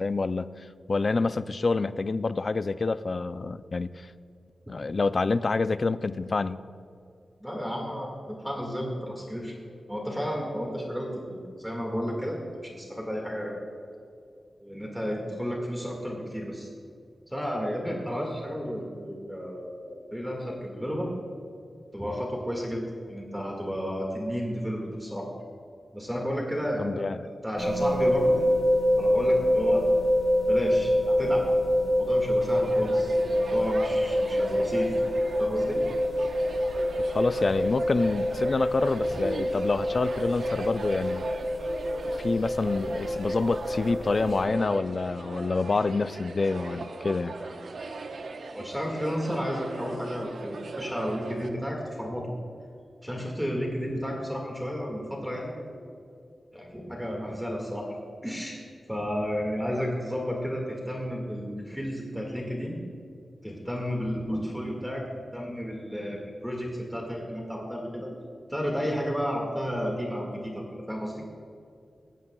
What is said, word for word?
فاهم؟ ولا ولا هنا مثلا في الشغل محتاجين برضو حاجه زي كده، ف يعني لو اتعلمت حاجه زي كده ممكن تنفعني. لا يا عم، تنفعنا ازاي بالترانسكريبشن؟ هو انت فعلا لو انت اشتغلت ب- زي ما انا بقول لك كده، انت مش هتستفاد اي حاجه غير ان انت هيدخل لك فلوس اكتر بكتير بس. بس انا يا ابني، انت لو عايز تشتغل كفريلانسر كديفلوبر تبقى خطوه كويسه جدا، يعني انت هتبقى تنين ديفلوبر الصراحه. بس انا بقول لك كده، طب يعني انت عشان صاحبي برضه، انا بقول لك اللي هو بلاش، هتتعب. الموضوع مش هيبقى سهل خالص، الموضوع مش مش هيبقى بسيط. فاهم قصدي؟ طب خلاص، يعني ممكن تسيبني انا اقرر. بس يعني طب لو هتشتغل فريلانسر برضو، يعني في مثلا بظبط سي في بطريقه معينه، ولا ولا بعرض نفسي ازاي ولا كده يعني؟ واشتغل فريلانسر، عايزك اول حاجه ت- تخش على اللينكد ان بتاعك تفرمطه. عشان شفت اللينكد ان بتاعك بصراحه من شويه، من فتره يعني، يعني حاجه مهزله الصراحه. فيعني عايزك تظبط كده، تهتم بال- بالفيلدز بتاعت لينكد ان، تهتم بالبورتفوليو بتاعك، تهتم بال- بالبروجيكتس بتاعتك اللي انت عملتها قبل كده، تعرض اي حاجه بقى عملتها قديمه او جديده وكده. فاهم قصدي؟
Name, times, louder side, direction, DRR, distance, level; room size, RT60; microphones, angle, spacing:
voice 1, 0.0-4.1 4.7-6.6 26.8-27.2 37.1-41.3 42.0-47.3, left 3 dB, 45° left, 14 dB, 0.4 m, -27 dB
voice 2, 7.4-9.5 9.9-13.6 14.6-16.7 17.3-21.1 21.9-25.3 25.9-28.4 29.0-29.9 30.5-31.5 31.8-34.9 35.4-35.8 48.5-52.3 53.0-55.8 56.5-57.9 58.2-58.6 58.9-62.8 63.4-65.1 65.3-68.1 68.5-71.2, equal, 5° right, 0 dB, 1.8 m, -32 dB
sound 1, 27.6-44.5, equal, 25° left, 2.6 m, -26 dB
sound 2, 32.4-51.5, right 3 dB, 75° right, 0.9 m, -40 dB
18.0 x 15.0 x 2.3 m, 2.4 s
wide cardioid pair, 125°, 0 cm